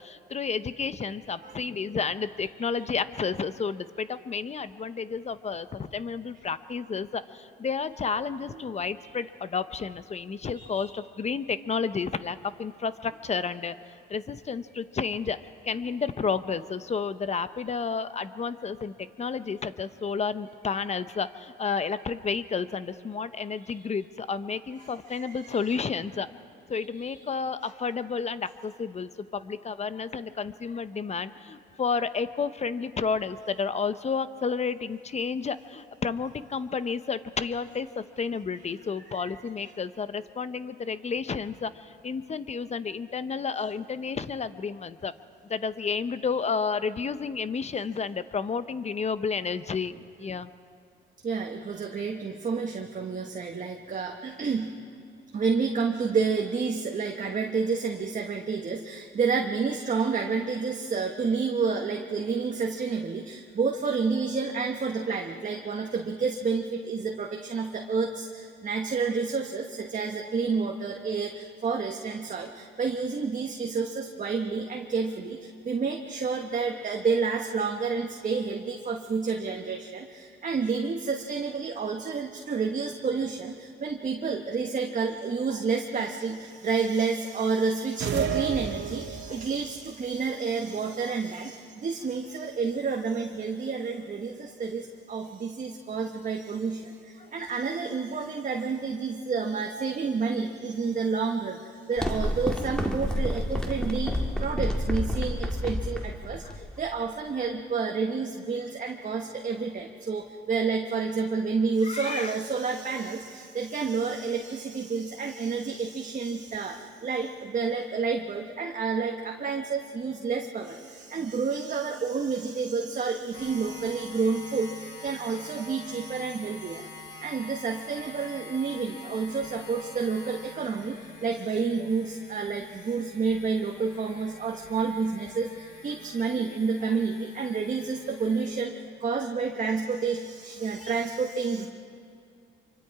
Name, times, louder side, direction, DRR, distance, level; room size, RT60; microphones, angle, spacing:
voice 1, 0.0-13.8 14.1-26.4 26.7-45.1 45.5-50.5 89.3-89.4 97.2-97.3 104.5-104.6 106.4-106.6 111.8-112.3 136.2-136.3 140.8-140.9, left 5 dB, 35° left, 14 dB, 0.7 m, -31 dB
voice 2, 10.6-10.9 25.1-25.6 27.1-27.2 39.1-39.2 51.2-54.7 55.3-104.1 104.4-141.7, right 5 dB, 40° right, 2 dB, 1.2 m, -30 dB
sound 1, 88.0-89.6, right 7 dB, 70° right, 1.9 m, -30 dB
sound 2, 102.0-107.0, equal, 5° left, 1.9 m, -29 dB
sound 3, 123.3-138.6, left 2 dB, 85° left, 4.0 m, -47 dB
25.5 x 24.5 x 4.8 m, 2.4 s
cardioid pair, 90°, 20 cm